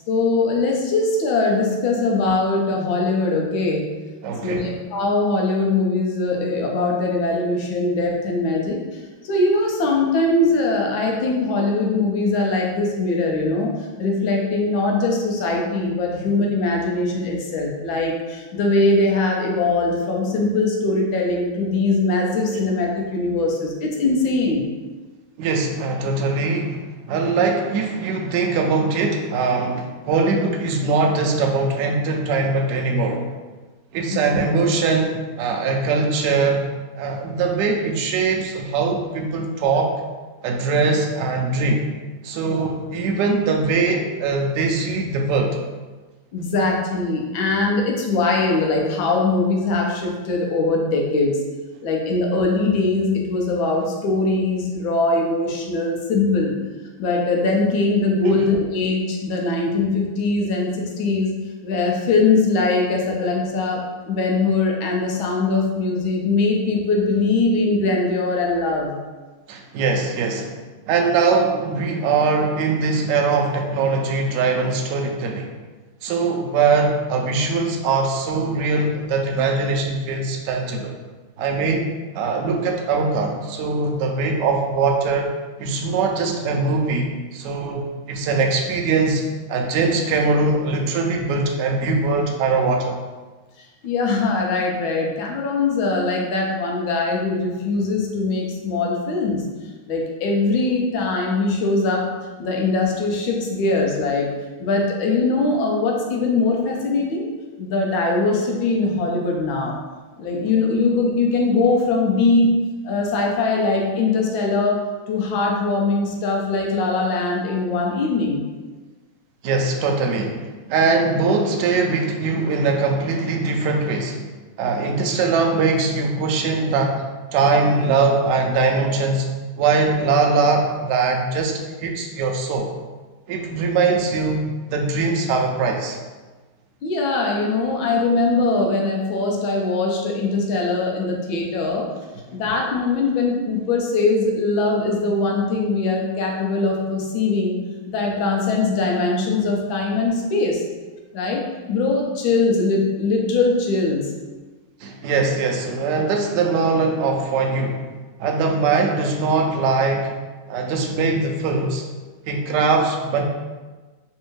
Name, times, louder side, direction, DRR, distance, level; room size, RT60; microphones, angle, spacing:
voice 1, 0.1-3.9 4.4-24.7 34.1-34.4 42.5-42.7 46.3-51.4 51.8-56.5 57.0-61.3 61.6-69.0 93.6-99.4 99.9-102.1 102.4-104.3 104.6-107.3 107.6-109.8 110.2-112.5 112.8-118.4 136.8-141.9 142.3-147.6 147.9-150.6 151.1-151.4 151.7-154.1, left 3 dB, 80° left, 0 dB, 1.5 m, -21 dB
voice 2, 4.2-4.7 25.4-26.8 27.1-33.2 33.9-36.7 37.0-39.9 40.4-41.8 42.2-45.6 58.2-58.4 69.5-70.5 70.9-75.5 76.0-80.9 81.4-81.9 82.1-85.3 85.6-93.0 119.4-120.4 120.7-124.3 124.6-127.0 127.3-129.3 129.6-132.7 133.3-136.0 154.8-157.8 158.2-160.1 160.5-161.8 162.3-163.3, right 4 dB, 75° right, 2 dB, 1.0 m, -21 dB
3.4 x 3.2 x 3.1 m, 1.3 s
omnidirectional pair, 2.2 m